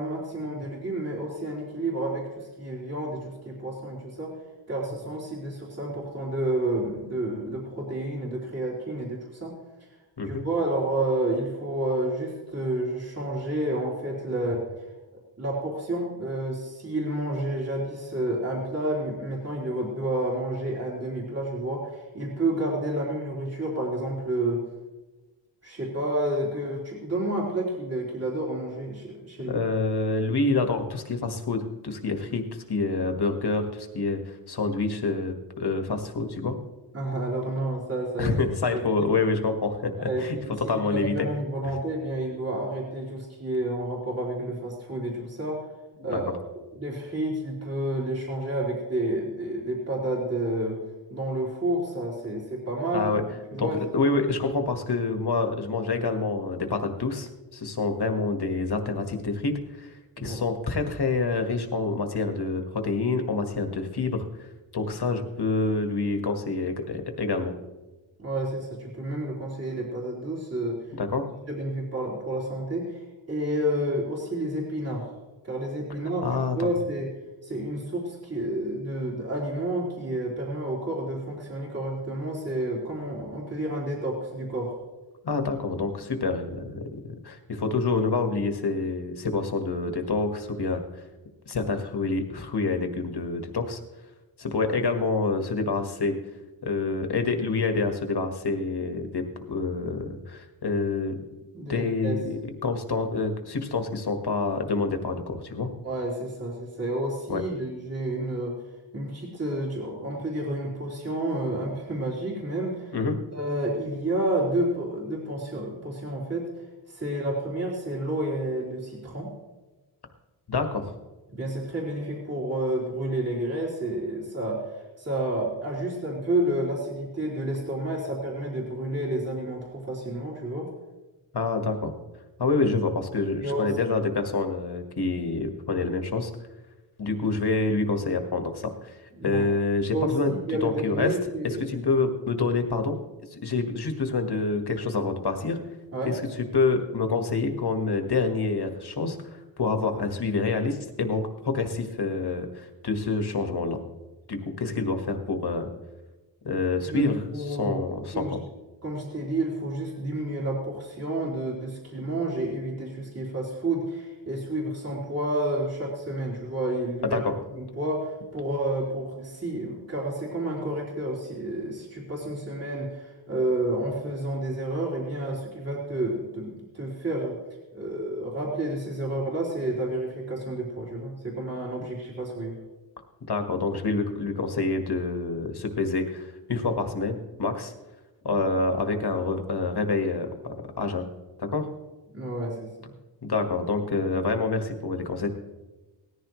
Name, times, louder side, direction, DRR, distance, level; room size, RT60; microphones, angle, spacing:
voice 1, 0.0-4.4 4.7-9.6 10.3-24.6 25.6-29.6 36.9-38.3 38.7-38.8 40.0-40.5 40.9-45.7 46.0-46.3 46.8-50.8 51.1-53.1 53.5-53.8 60.2-60.4 68.2-70.8 71.5-75.1 75.4-77.1 77.4-84.8 101.5-102.2 105.8-108.6 108.9-113.0 113.3-116.5 116.9-119.3 121.3-130.7 133.4-133.7 139.1-139.5 139.9-141.6 145.9-146.2 156.8-157.8 158.1-158.4 158.8-167.2 167.6-177.4 177.7-182.6 192.1-192.9, right 1 dB, 35° right, -4 dB, 3.9 m, -30 dB
voice 2, 29.5-36.6 38.2-40.4 40.7-41.3 46.1-46.2 52.9-53.2 53.6-67.5 70.9-71.3 76.2-76.7 85.2-86.8 87.2-90.8 91.5-93.8 94.4-96.2 96.6-101.2 101.7-105.7 107.3-107.4 112.9-113.2 120.5-120.9 131.3-132.0 132.4-136.3 137.0-139.0 139.2-141.1 141.4-143.0 143.3-145.6 146.0-146.2 146.5-149.2 149.6-153.8 154.3-155.7 156.4-158.2 167.1-167.3 183.3-187.7 188.2-190.3 190.8-191.0 191.4-191.7 193.2-195.3, left 3 dB, 60° left, 5 dB, 1.6 m, -27 dB
18.5 x 14.5 x 3.2 m, 1.1 s
wide cardioid pair, 120°, 45 cm